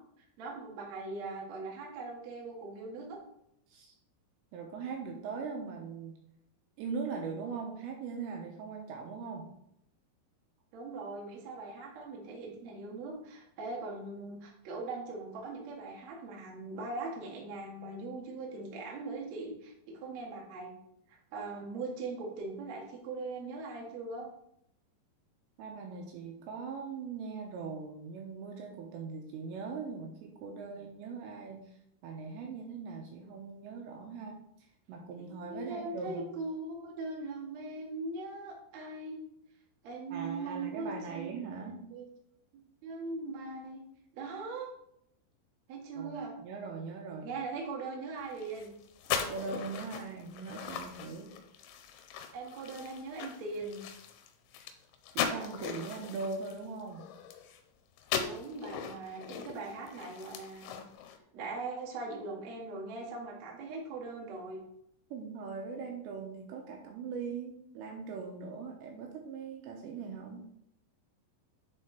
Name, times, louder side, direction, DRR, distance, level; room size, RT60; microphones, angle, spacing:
voice 1, 0.2-3.2 10.7-20.7 21.1-24.3 35.2-39.2 39.8-42.1 42.8-43.8 44.1-44.7 45.7-46.3 47.2-48.7 52.3-53.8 58.1-60.8 61.3-64.6, right 3 dB, 55° right, -2 dB, 2.0 m, -40 dB
voice 2, 4.5-6.2 6.8-9.5 25.6-31.8 32.0-36.3 40.1-41.8 46.0-47.3 49.1-51.3 55.1-57.0 65.1-70.4, right 5 dB, 80° right, 1 dB, 2.8 m, -41 dB
sound 1, 48.3-57.7 58.0-61.2, left 8 dB, 85° left, 3.1 m, -39 dB
10.0 x 4.2 x 4.4 m, 0.75 s
omnidirectional pair, 5.5 m